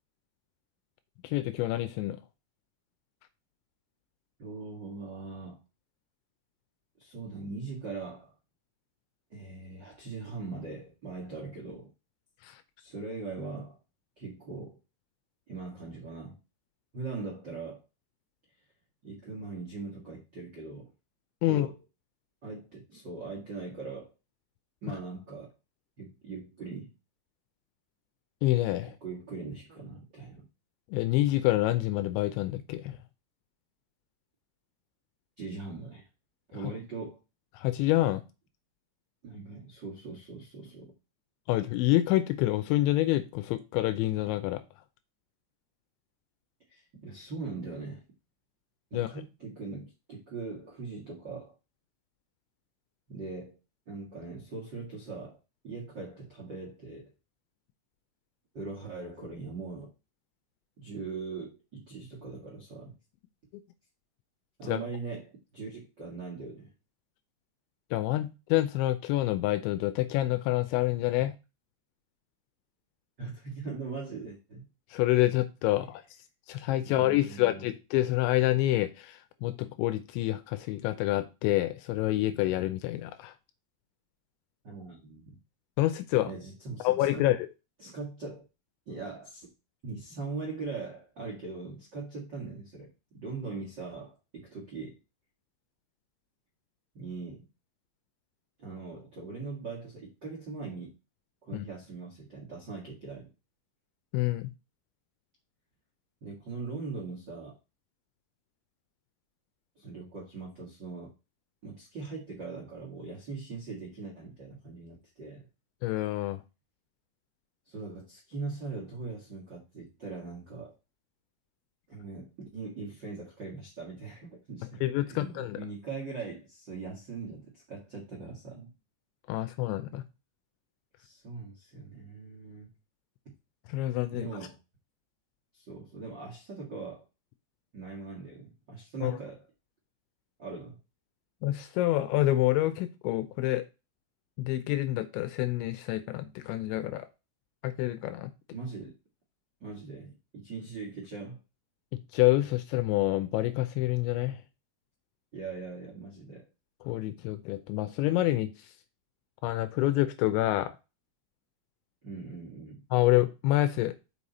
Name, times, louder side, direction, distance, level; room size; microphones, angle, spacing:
voice 1, 1.2-2.2 12.4-12.5 21.4-21.7 28.4-28.9 30.9-33.0 37.6-38.2 41.5-44.6 48.9-49.1 64.7-64.8 67.9-71.3 74.9-76.0 76.5-83.3 85.8-86.3 86.8-87.4 101.5-101.7 104.1-104.5 115.8-116.4 124.8-125.6 129.3-130.0 133.7-134.3 139.0-139.1 141.4-143.7 144.4-147.1 147.6-148.3 152.1-154.4 156.9-158.5 159.4-160.7 162.9-163.9, left 16 dB, 85° left, 2.9 m, -27 dB
voice 2, 4.4-5.6 7.0-8.3 9.3-11.9 12.8-13.8 14.2-14.8 15.5-16.4 16.9-17.8 19.0-20.9 21.4-21.8 22.4-24.1 24.8-25.5 26.0-26.9 28.8-30.5 35.4-36.0 36.5-37.2 39.2-40.9 46.7-48.0 48.9-51.5 53.1-53.6 53.9-55.4 55.6-57.1 58.5-59.9 60.8-62.9 64.6-66.7 73.2-74.7 75.7-75.9 76.8-77.6 84.6-85.4 86.2-87.3 87.8-88.5 88.9-89.5 89.8-95.0 96.9-97.4 98.6-100.9 101.4-103.3 106.2-107.6 109.7-111.1 111.6-115.5 117.6-120.7 121.9-128.7 131.0-132.7 134.1-134.6 135.5-137.0 137.7-139.5 140.4-140.8 148.5-148.9 149.6-151.4 155.3-156.5 162.0-162.8, right 4 dB, 55° right, 1.2 m, -41 dB
6.4 x 5.4 x 4.1 m
omnidirectional pair, 5.3 m